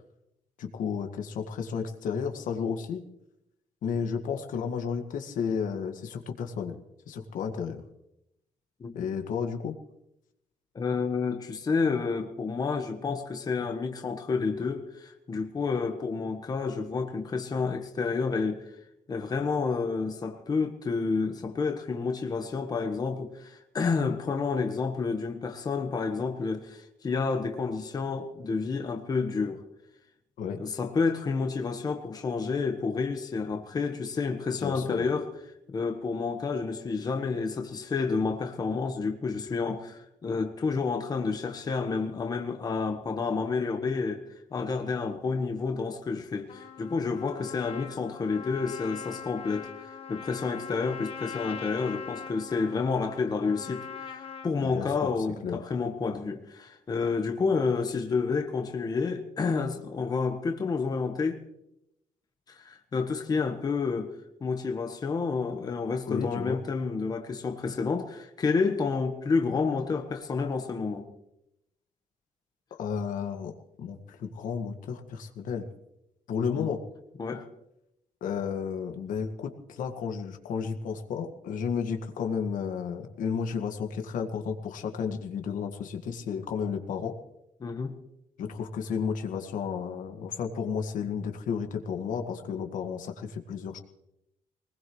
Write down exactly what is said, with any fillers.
Du coup, euh, question pression extérieure, ça joue aussi. Mais je pense que la majorité, c'est euh, c'est surtout personnel, c'est surtout intérieur. Et toi, du coup? Euh, tu sais, euh, pour moi, je pense que c'est un mix entre les deux. Du coup, euh, pour mon cas, je vois qu'une pression extérieure est, est vraiment, euh, ça peut te, ça peut être une motivation, par exemple. Prenons l'exemple d'une personne, par exemple, qui a des conditions de vie un peu dures. Oui, Ça peut être une motivation pour changer et pour réussir. Après, tu sais, une pression bien sûr. intérieure, euh, pour mon cas, je ne suis jamais satisfait de ma performance. Du coup, je suis en- euh, toujours en train de chercher à m'am- à m'am- à- pardon, à m'améliorer et à garder un bon niveau dans ce que je fais. Du coup, je vois que c'est un mix entre les deux, ça, ça se complète. De pression extérieure plus pression intérieure, je pense que c'est vraiment la clé de la réussite pour mon Bien cas, sûr, c'est euh, clair. d'après mon point de vue. Euh, du coup, euh, si je devais continuer, on va plutôt nous orienter vers tout ce qui est un peu euh, motivation, euh, et on reste Oui, dans le même dis-moi. thème de la question précédente. Quel est ton plus grand moteur personnel en ce moment? Euh, Mon plus grand moteur personnel. Pour le Mhm. moment, Ouais. euh, ben écoute, là, quand je, quand j'y pense pas, je me dis que quand même, euh, une motivation qui est très importante pour chaque individu dans notre société, c'est quand même les parents. Mhm. Je trouve que c'est une motivation, euh, enfin, pour moi, c'est l'une des priorités pour moi parce que nos parents ont sacrifié plusieurs choses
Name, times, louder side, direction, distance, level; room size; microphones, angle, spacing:
voice 1, 0.6-3.0 3.8-6.8 7.1-7.8 8.9-9.7 30.4-30.6 34.6-35.0 54.6-55.1 55.4-55.6 66.1-66.6 72.7-73.5 73.8-75.7 76.3-76.8 78.2-87.2 88.4-93.8, left 6 dB, 80° left, 1.8 m, -32 dB
voice 2, 10.7-18.6 19.1-29.6 30.6-35.3 35.7-44.2 44.5-61.4 62.5-64.1 64.4-71.1 76.6-76.7 77.2-77.4 87.6-87.9, left 4 dB, 30° left, 1.3 m, -30 dB
Trumpet, 46.5-54.5, left 6 dB, 45° left, 1.3 m, -41 dB
22.5 x 20.0 x 3.2 m
cardioid pair, 165°, 13 cm